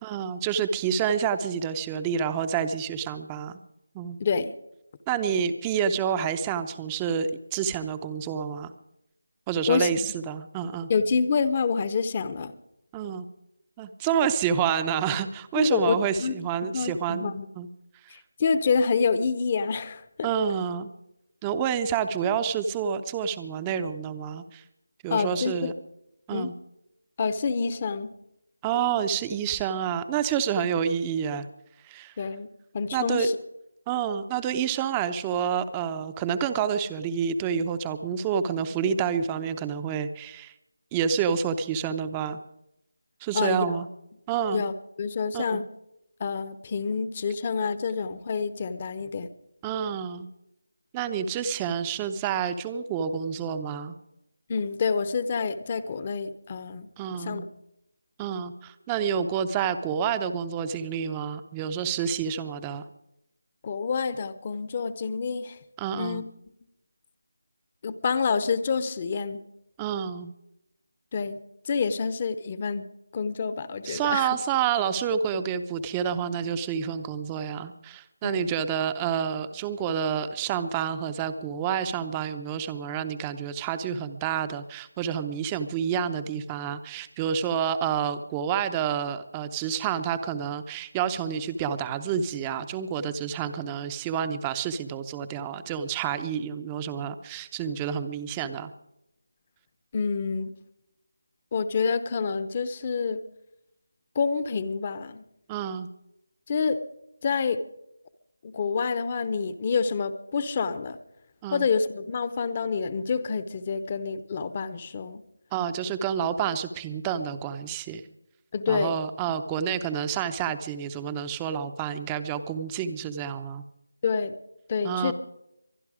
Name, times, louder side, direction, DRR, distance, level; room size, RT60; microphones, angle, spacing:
voice 1, 0.0-3.6 3.9-4.2 5.1-8.7 9.5-10.9 12.9-13.3 13.8-17.7 18.0-18.2 20.2-20.9 21.4-24.6 25.0-25.7 26.3-26.5 28.6-31.5 31.8-32.2 32.9-33.3 33.9-40.5 40.9-42.4 43.2-43.9 44.3-44.6 45.3-45.6 49.6-50.3 50.9-54.0 57.0-57.5 58.2-62.9 65.8-66.2 69.8-70.3 73.8-98.7 105.5-105.9 111.4-111.7 115.5-118.0 118.7-123.6 124.8-125.1, right 7 dB, 15° right, 10 dB, 0.7 m, -28 dB
voice 2, 4.2-4.5 9.7-10.1 10.9-12.5 15.5-16.3 16.7-17.5 18.1-20.3 25.1-25.7 26.3-26.5 27.2-28.1 32.2-32.5 32.7-33.3 43.3-43.8 44.5-45.7 46.2-49.3 54.5-56.9 57.2-57.5 63.6-65.6 66.0-66.2 67.8-69.4 71.1-71.4 71.6-72.9 73.1-74.3 78.2-78.4 99.9-100.5 101.5-103.2 104.1-105.2 106.5-106.8 107.2-107.6 108.4-111.0 111.5-115.2 118.5-118.9 124.0-124.3 124.7-125.1, left 5 dB, 30° left, 13 dB, 0.9 m, -27 dB
23.5 x 11.0 x 5.0 m, 0.87 s
figure-of-eight pair, 170°, 0 cm